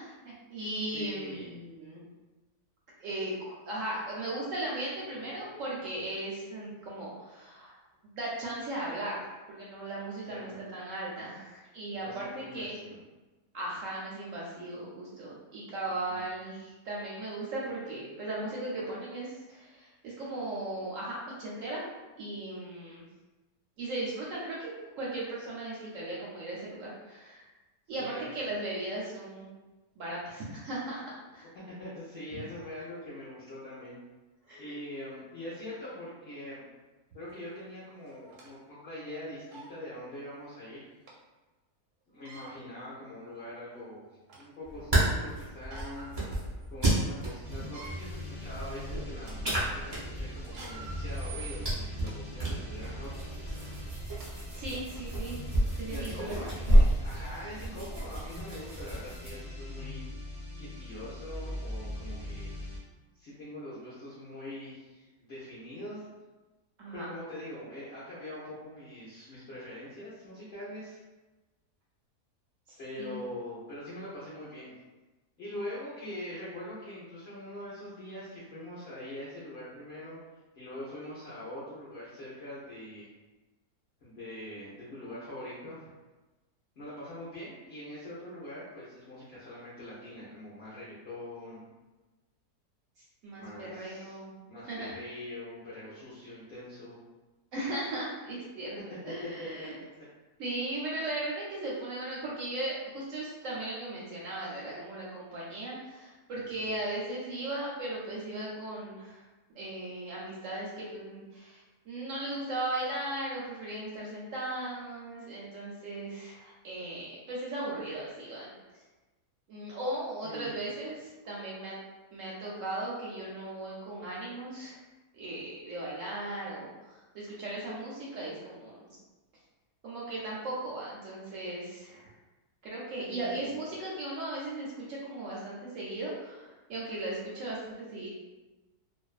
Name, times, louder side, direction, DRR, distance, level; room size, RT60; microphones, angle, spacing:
voice 1, 0.0-2.0 3.0-3.3 3.7-7.8 8.2-9.2 9.5-12.7 13.5-21.9 22.2-23.0 23.8-27.4 27.9-29.5 30.0-31.0 31.3-31.5 32.3-32.4 34.5-34.8 54.5-55.4 55.8-56.5 66.8-67.1 72.7-73.2 93.2-94.3 94.7-94.9 97.5-99.7 100.4-109.2 109.5-118.5 119.5-121.8 122.1-124.8 125.1-129.0 129.8-132.1 132.6-138.1, right 2 dB, 70° right, -5 dB, 0.8 m, -37 dB
voice 2, 0.9-1.5 10.3-10.6 12.0-13.0 15.8-16.3 27.9-28.5 31.7-34.0 34.6-36.6 37.1-40.8 42.1-44.0 44.3-46.1 46.7-53.4 55.8-60.0 60.6-62.5 63.1-66.1 66.9-71.0 72.8-74.7 75.4-80.2 80.5-83.1 84.0-85.9 86.8-91.6 93.3-94.2 94.5-97.0 98.9-99.7 106.3-106.7 120.2-120.6 133.1-133.6, left 1 dB, 65° left, -8 dB, 0.6 m, -43 dB
sound 1, 37.3-37.4 38.1-38.5 39.1-39.2 39.5-39.7 41.1-41.2 42.1-42.5 43.3-43.4 43.9-44.6 45.5-46.1 46.6-46.7 47.0-47.3 47.6-47.9 48.6-48.8 49.2-49.3 50.4-52.1 52.8-53.0 53.8-53.9 54.2-54.3 54.9-55.0, right 4 dB, 85° right, 1.1 m, -48 dB
sound 2, 44.6-59.3, right 1 dB, 35° right, 0.4 m, -31 dB
sound 3, 47.4-62.9, equal, ahead, 0.8 m, -42 dB
2.5 x 2.2 x 2.3 m, 1.2 s
omnidirectional pair, 1.7 m